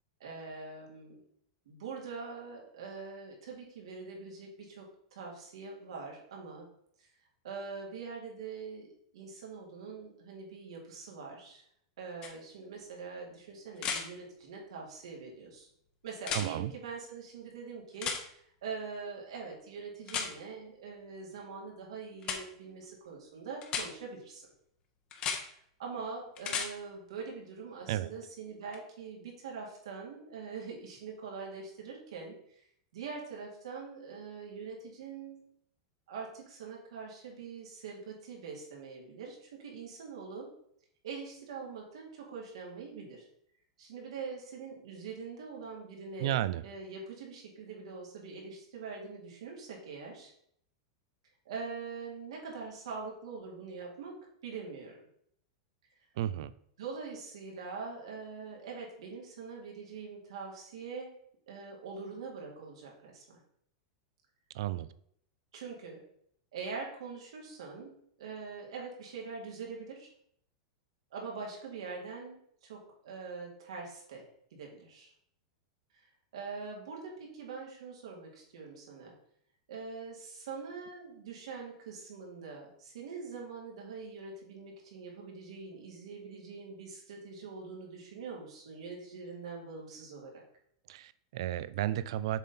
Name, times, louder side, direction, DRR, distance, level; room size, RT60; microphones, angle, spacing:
voice 1, 0.2-1.2 1.7-6.7 7.0-7.1 7.4-11.6 12.0-15.7 16.0-24.5 25.3-32.6 32.9-35.4 36.1-40.5 41.0-43.3 43.8-46.4 46.6-50.3 51.5-54.1 54.4-55.0 56.8-61.1 61.5-63.4 65.5-66.0 66.5-67.9 68.2-70.1 71.1-75.1 75.9-76.1 76.3-79.1 79.7-90.4, right 5 dB, 85° right, -1 dB, 2.3 m, -43 dB
sound 1, 12.2-12.3 13.8-14.0 16.2-16.5 18.0-18.2 20.1-20.3 22.2-22.4 23.6-23.9 25.1-25.4 26.4-26.7 28.7-28.8, left 6 dB, 35° left, 1.0 m, -34 dB
voice 2, 16.3-16.7 27.9-28.1 46.2-46.6 56.2-56.5 64.5-64.9 90.9-92.4, right 12 dB, 70° right, 16 dB, 0.4 m, -33 dB
7.1 x 3.8 x 4.2 m, 0.68 s
supercardioid pair, 145°, 3 cm